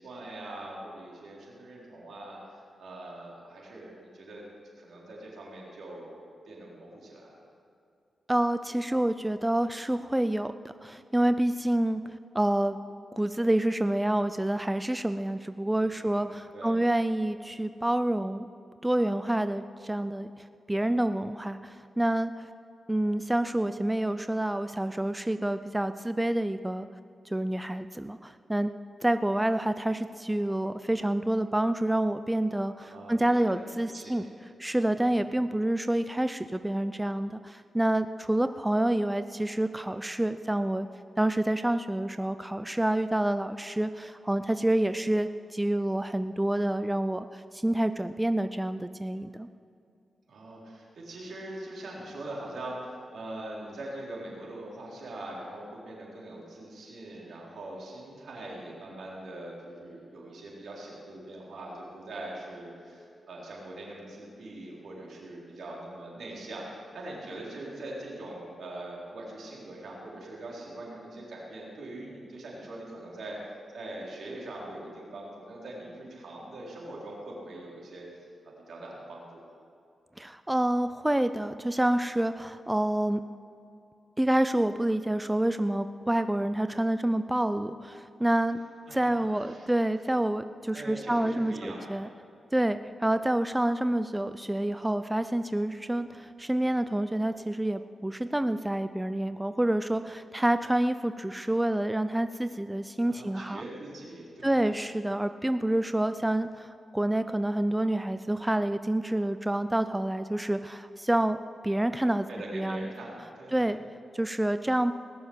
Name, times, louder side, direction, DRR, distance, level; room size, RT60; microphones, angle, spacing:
voice 1, 0.0-4.4 4.8-7.4 15.8-16.2 16.5-16.8 32.8-33.5 33.9-34.2 35.0-35.2 50.3-73.4 73.7-79.4 89.0-89.7 90.7-92.0 103.0-104.7 112.3-113.8, right 1 dB, 75° right, -4 dB, 4.0 m, -42 dB
voice 2, 8.3-10.5 10.8-12.8 13.1-18.5 18.8-20.3 20.7-22.5 22.9-26.9 27.3-28.7 29.0-34.2 34.6-40.9 41.2-49.5 80.2-83.2 84.2-88.6 88.9-92.1 92.5-103.6 104.4-111.4 111.6-112.3 112.5-112.9 113.5-113.8 114.1-115.0, right 1 dB, 10° right, 11 dB, 0.5 m, -28 dB
19.0 x 7.1 x 8.1 m, 2.5 s
cardioid pair, 60°, 0 cm